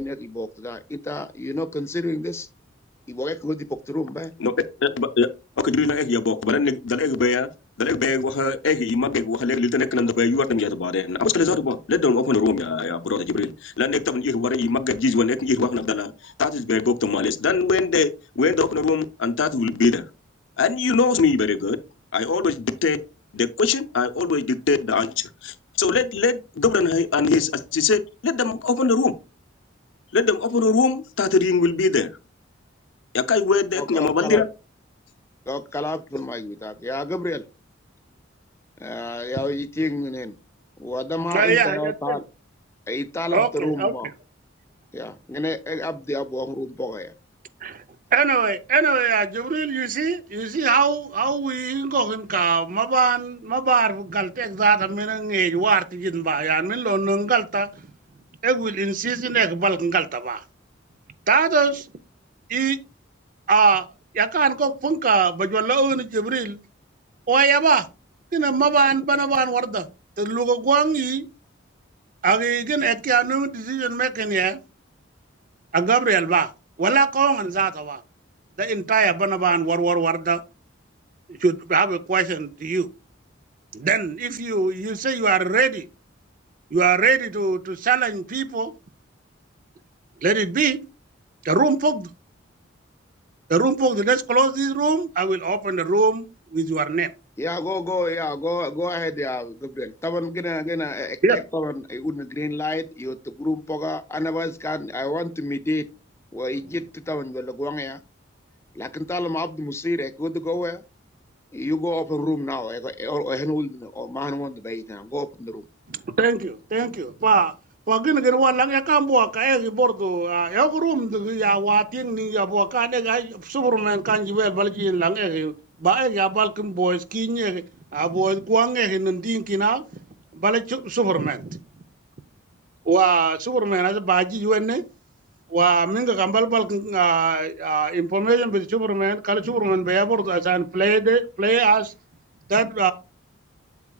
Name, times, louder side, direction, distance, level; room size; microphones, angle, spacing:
voice 1, 0.0-2.5 3.1-4.3 33.8-34.5 35.5-37.4 38.8-40.4 40.8-42.2 42.9-44.1 44.9-47.1 97.4-105.9 106.3-108.0 108.7-110.8 111.5-115.7 116.8-116.9, left 1 dB, 15° left, 0.5 m, -28 dB
voice 2, 4.8-5.3 5.6-7.5 7.8-18.1 18.4-20.1 20.6-21.8 22.1-23.0 23.3-29.1 30.1-32.1 33.1-34.5, left 4 dB, 75° left, 0.6 m, -22 dB
voice 3, 41.3-42.2 43.3-43.9 47.6-47.8 48.1-57.8 58.4-60.4 61.3-61.9 62.5-62.8 63.5-63.9 64.1-66.6 67.3-67.9 68.3-69.9 70.2-71.3 72.2-74.6 75.7-76.5 76.8-78.0 78.6-80.4 81.4-82.9 83.7-85.9 86.7-88.7 90.2-90.8 91.4-92.1 93.5-96.3 96.5-97.1 101.2-101.4 116.2-117.5 117.9-125.5 125.8-127.6 127.9-129.8 130.3-131.6 132.9-134.8 135.5-141.9 142.5-142.9, right 4 dB, 40° right, 0.5 m, -21 dB
8.0 x 7.1 x 2.3 m
head